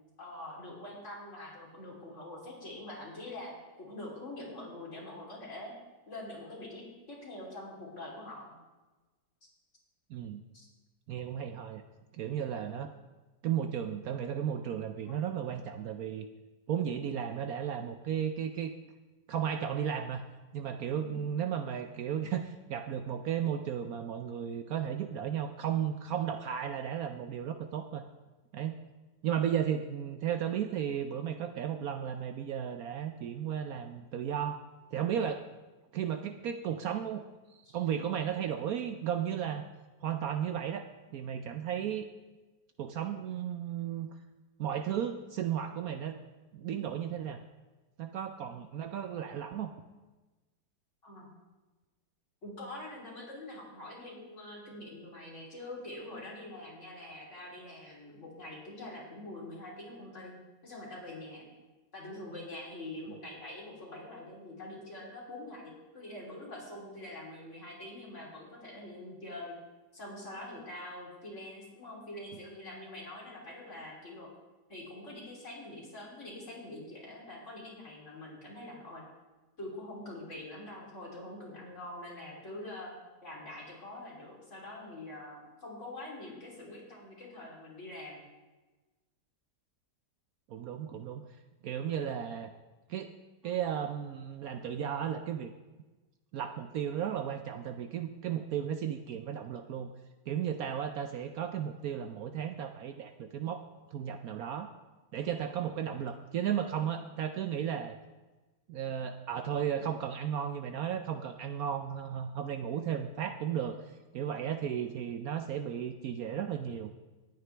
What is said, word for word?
ờ, được quan tâm và được được cùng mọi người phát triển, và thậm chí là cũng được hướng dẫn mọi người để mọi người có thể lên được một cái vị trí tiếp theo trong cuộc đời của họ. Ừ. Nghe cũng hay ho nha. Kiểu như là nó cái môi trường, tao nghĩ là cái môi trường làm việc nó rất là quan trọng, tại vì vốn dĩ đi làm nó đã là một cái cái cái không ai chọn đi làm mà, nhưng mà kiểu nếu mà mà kiểu gặp được một cái môi trường mà mọi người có thể giúp đỡ nhau, không không độc hại là đã là một điều rất là tốt rồi đấy. Nhưng mà bây giờ thì theo tao biết thì bữa mày có kể một lần là mày bây giờ đã chuyển qua làm tự do, thì không biết là khi mà cái cái cuộc sống công việc của mày nó thay đổi gần như là hoàn toàn như vậy đó, thì mày cảm thấy cuộc sống ừm, mọi thứ sinh hoạt của mày nó biến đổi như thế nào, nó có còn nó có lạ lẫm không? Ờ, cũng có đó, nên tao mới tính tao học hỏi thêm ờ, kinh nghiệm từ mày nè, chứ kiểu hồi đó đi làm nha, là tao đi làm một ngày tính ra là cũng mười mười hai tiếng ở công ty, thế xong rồi tao về nhà, và thường thường về nhà thì một ngày bảy một tuần bảy ngày ấy, thì tao đi chơi hết bốn ngày, có nghĩa là vẫn rất là sung, thì là làm mười mười hai tiếng nhưng mà vẫn có thể là đi chơi. Xong sau đó thì tao freelance, đúng không? Freelance thì có nghĩa là như mày nói đó, là phải rất là kỷ luật. Thì cũng có những cái sáng mình dậy sớm, có những cái sáng mình dậy trễ, và có những cái ngày mà mình cảm thấy là ôi, tôi cũng không cần tiền lắm đâu, thôi tôi không cần ăn ngon nên là cứ ờ, làm đại cho có là được. Sau đó thì ờ, không có quá nhiều cái sự quyết tâm như cái thời mà mình đi làm. Cũng đúng, cũng đúng. Kiểu như là cái cái um, làm tự do á là cái việc lập mục tiêu nó rất là quan trọng, tại vì cái cái mục tiêu nó sẽ đi kèm với động lực luôn. Kiểu như tao á, tao sẽ có cái mục tiêu là mỗi tháng tao phải đạt được cái mốc thu nhập nào đó để cho tao có một cái động lực, chứ nếu mà không á tao cứ nghĩ là ờ à, thôi không cần ăn ngon như mày nói đó, không cần ăn ngon, h- hôm nay ngủ thêm phát cũng được, kiểu vậy á thì thì nó sẽ bị trì trệ rất là nhiều.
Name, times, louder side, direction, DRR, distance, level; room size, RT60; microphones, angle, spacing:
voice 1, 0.2-5.7 6.1-6.8 7.1-8.6 10.5-10.7 15.0-15.2 20.9-21.1 37.7-37.8 51.0-51.3 52.4-61.5 61.9-69.6 69.9-74.3 74.7-79.0 79.6-82.9 83.2-88.2, left 1 dB, 45° left, -4 dB, 3.6 m, -45 dB
voice 2, 10.1-10.4 11.1-11.8 12.1-12.9 13.4-16.3 16.7-18.7 19.3-20.2 20.5-28.0 28.5-28.8 29.2-34.6 34.9-35.4 35.9-37.2 37.5-39.6 40.0-40.9 41.1-42.1 42.8-44.1 44.6-46.2 46.5-47.4 48.0-49.7 90.5-91.3 91.6-92.5 92.9-93.1 93.4-95.5 96.3-99.9 100.3-103.6 103.9-104.7 105.1-108.0 108.7-113.8 114.1-116.9, right 9 dB, 70° right, 7 dB, 1.0 m, -34 dB
18.5 x 9.2 x 3.4 m, 1.2 s
omnidirectional pair, 1.8 m